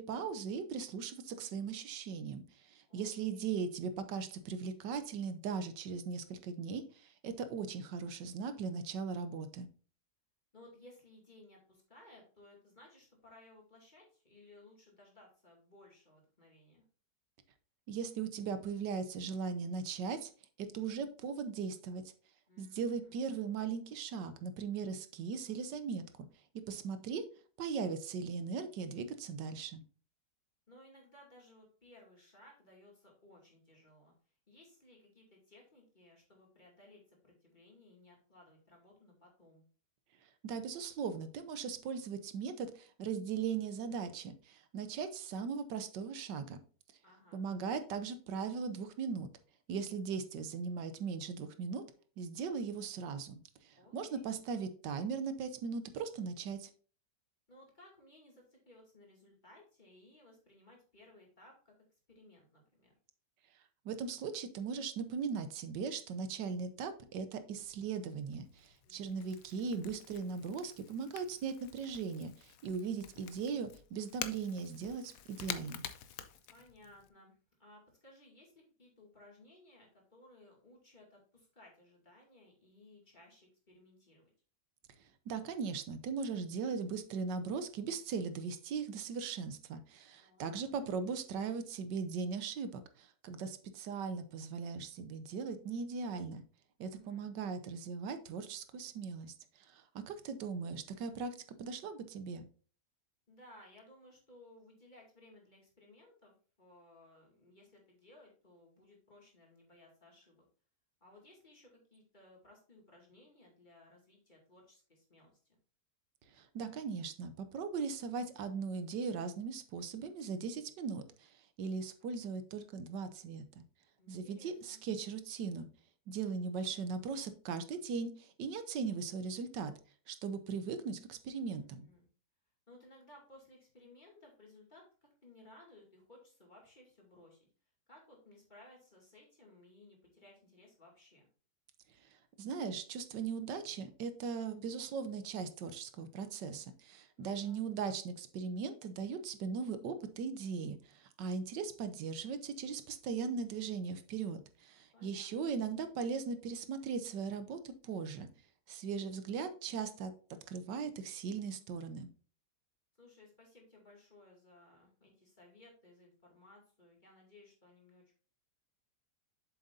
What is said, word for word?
паузы и прислушиваться к своим ощущениям. Если идея тебе покажется привлекательной даже через несколько дней, это очень хороший знак для начала работы. Но вот если идея не отпускает, то это значит, что пора ее воплощать или лучше дождаться большего вдохновения? Если у тебя появляется желание начать, это уже повод действовать. Сделай М, первый маленький шаг, например, эскиз или заметку, и посмотри, появится ли энергия двигаться дальше. Но иногда даже вот первый шаг дается очень тяжело. Есть ли какие-то техники, чтобы преодолеть сопротивление и не откладывать работу на потом? Да, безусловно, ты можешь использовать метод разделения задачи. Начать с самого простого шага. Ага. Помогает также правило двух минут. Если действие занимает меньше двух минут, сделай его сразу. Можно Окей. поставить таймер на пять минут и просто начать. Ну вот как мне не зацикливаться на результате и воспринимать первый этап как эксперимент, например? В этом случае ты можешь напоминать себе, что начальный этап– это исследование. Черновики и быстрые наброски помогают снять напряжение и увидеть идею без давления сделать идеально. Понятно. А подскажи, есть ли какие-то упражнения, которые учат отпускать ожидания и чаще экспериментировать? Да, конечно, ты можешь делать быстрые наброски без цели довести их до совершенства. Также А, попробуй устраивать себе день ошибок, когда специально позволяешь себе делать не идеально. Это мгм. помогает развивать творческую смелость. А как ты думаешь, такая практика подошла бы тебе? Да, я думаю, что выделять время для экспериментов, э, если это делать, то будет проще, наверное, не бояться ошибок. А вот есть ли еще какие-то простые упражнения для развития творческой смелости? Да, конечно. Попробуй рисовать одну идею разными способами за десять минут или использовать только два цвета. Заведи Интересно. скетч-рутину. Делай небольшой набросок каждый день и не оценивай свой результат, чтобы привыкнуть к экспериментам. Мгм. Но вот иногда после экспериментов результат как-то не радует и хочется вообще все бросить. Как вот мне справиться с этим и не потерять интерес вообще? Знаешь, чувство неудачи– это безусловная часть творческого процесса. Даже Ага. неудачные эксперименты дают тебе новый опыт и идеи, а интерес поддерживается через постоянное движение вперед. Еще Понятно. иногда полезно пересмотреть свои работы позже. Свежий взгляд часто от- открывает их сильные стороны. Слушай, спасибо тебе большое за эти советы, за информацию. Я надеюсь, что они мне очень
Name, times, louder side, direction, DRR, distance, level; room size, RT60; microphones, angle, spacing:
voice 1, 0.0-9.7 17.9-20.3 20.6-22.0 22.6-26.0 26.7-27.2 27.6-29.8 40.4-46.6 47.3-49.3 49.7-51.8 52.2-56.7 63.8-75.8 85.3-96.4 96.8-102.5 116.4-123.6 124.1-125.7 126.1-129.7 130.1-131.8 142.4-158.3 158.7-160.1 160.5-162.1, right 5 dB, 85° right, 10 dB, 1.5 m, -39 dB
voice 2, 2.9-3.5 8.8-9.4 10.5-16.8 22.5-23.2 30.7-34.1 34.5-39.6 47.0-47.4 53.8-54.3 57.5-61.7 62.1-63.0 68.8-69.4 76.5-84.3 90.2-90.7 96.8-97.3 103.3-110.5 111.0-115.6 124.0-124.8 131.5-132.1 132.7-137.5 137.9-141.3 147.2-147.6 154.9-155.3 163.0-168.2, left 1 dB, 25° left, -2 dB, 2.6 m, -60 dB
Crackle / Crack, 67.5-77.1, left 9 dB, 65° left, 1.0 m, -49 dB
7.7 x 7.2 x 2.7 m, 0.40 s
omnidirectional pair, 1.9 m